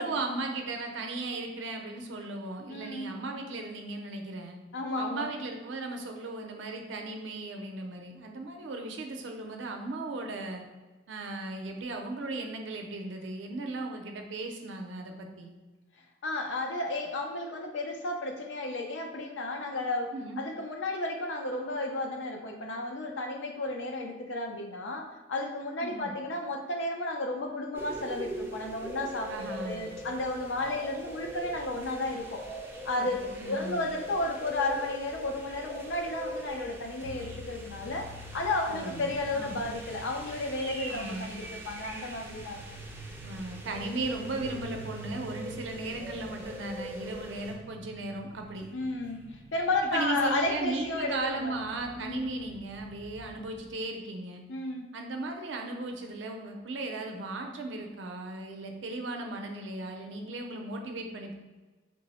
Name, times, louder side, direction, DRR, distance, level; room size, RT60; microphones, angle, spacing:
voice 1, 0.0-4.6 5.0-10.6 11.1-15.5 20.1-20.4 25.8-26.1 29.3-29.9 33.0-33.1 33.3-33.9 38.7-39.6 40.9-41.3 43.2-48.7 49.9-54.4 54.9-61.3, right 2 dB, 80° right, 3 dB, 0.5 m, -36 dB
voice 2, 2.7-3.2 4.7-5.3 16.2-32.4 32.8-38.1 38.3-42.6 48.7-49.2 49.5-52.3 54.5-54.9, left 2 dB, 80° left, 3 dB, 0.5 m, -33 dB
sound 1, 27.7-47.5, equal, 10° right, 0.3 m, -42 dB
sound 2, 37.0-53.8, right 1 dB, 50° left, 0.9 m, -48 dB
3.3 x 2.0 x 4.0 m, 1.3 s
head